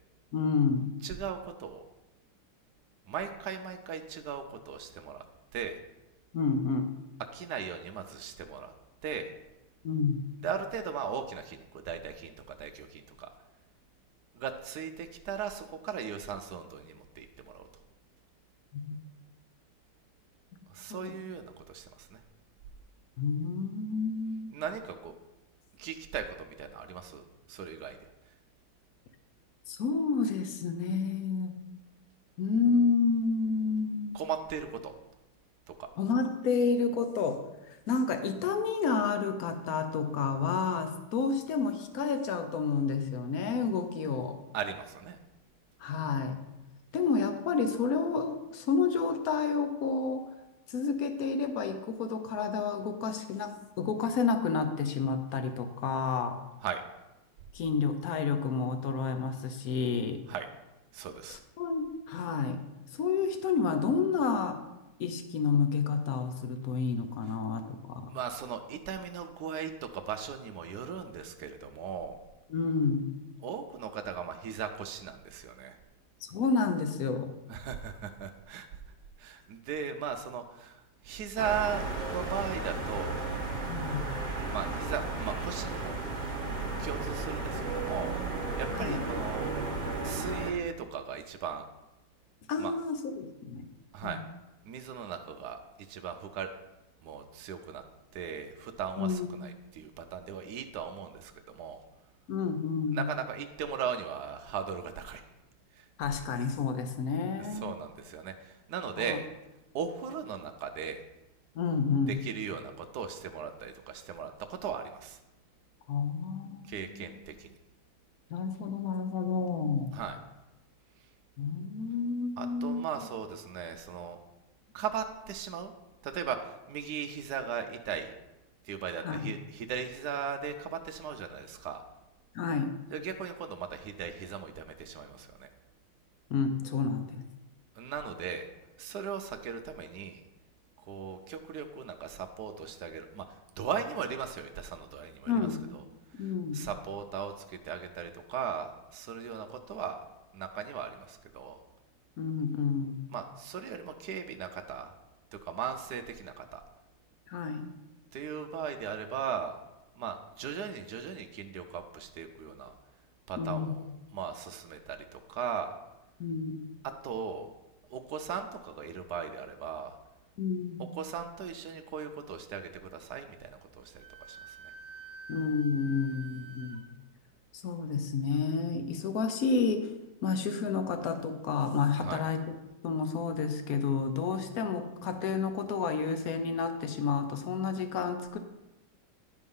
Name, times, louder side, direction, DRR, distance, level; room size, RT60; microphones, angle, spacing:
voice 1, 0.3-0.9 6.3-6.9 9.8-10.3 18.7-19.0 20.9-21.1 23.2-24.6 29.7-31.5 32.4-34.2 36.0-44.4 45.8-46.4 46.9-50.2 50.7-56.4 57.5-60.2 61.3-62.6 62.9-64.6 65.0-68.1 72.5-73.1 76.2-77.3 83.7-84.1 88.7-89.0 92.5-93.6 94.0-94.1 99.0-99.3 102.3-103.1 106.0-107.8 109.0-109.2 111.5-112.2 115.9-117.2 118.3-119.9 121.4-123.1 129.0-129.3 132.3-132.7 136.3-137.2 145.3-145.6 146.2-146.6 152.2-153.0 157.3-157.7 163.4-163.7 166.2-166.7 170.4-170.9 175.3-176.9 177.5-179.9 180.2-182.4 182.8-188.4, left 5 dB, 65° left, 8 dB, 0.9 m, -30 dB
voice 2, 1.0-1.8 3.1-5.2 5.5-5.8 7.3-8.7 9.0-9.3 10.4-13.3 14.3-17.7 20.7-22.2 24.5-25.1 25.8-28.1 34.1-34.9 35.7-35.9 44.5-45.2 56.6-56.8 60.3-60.5 60.9-61.4 68.1-72.2 73.4-75.8 77.5-78.7 79.2-80.8 81.0-83.2 84.5-86.0 86.8-88.2 88.5-89.7 90.0-91.6 92.6-92.7 93.9-94.2 94.7-95.6 95.9-96.5 97.0-97.8 98.1-101.8 102.9-105.2 105.8-105.9 107.4-109.3 109.7-111.0 112.1-115.2 116.7-117.5 119.9-120.2 122.4-124.2 124.7-125.7 126.0-128.1 128.6-131.8 132.9-135.5 137.8-138.5 138.8-140.2 140.9-143.3 143.6-145.8 146.2-146.3 146.5-150.0 150.3-151.6 153.1-154.9 155.3-156.6 158.1-159.5 160.0-162.7 163.3-165.7 166.8-167.5 167.9-170.0 171.0-174.6 182.0-182.2, right 7 dB, 75° right, 5 dB, 0.9 m, -38 dB
sound 1, 81.4-90.5, right 3 dB, 30° right, 0.9 m, -34 dB
Wind instrument woodwind instrument, 174.0-176.8, right 2 dB, 45° right, 1.4 m, -47 dB
11.0 x 4.7 x 5.5 m, 0.99 s
omnidirectional pair, 2.4 m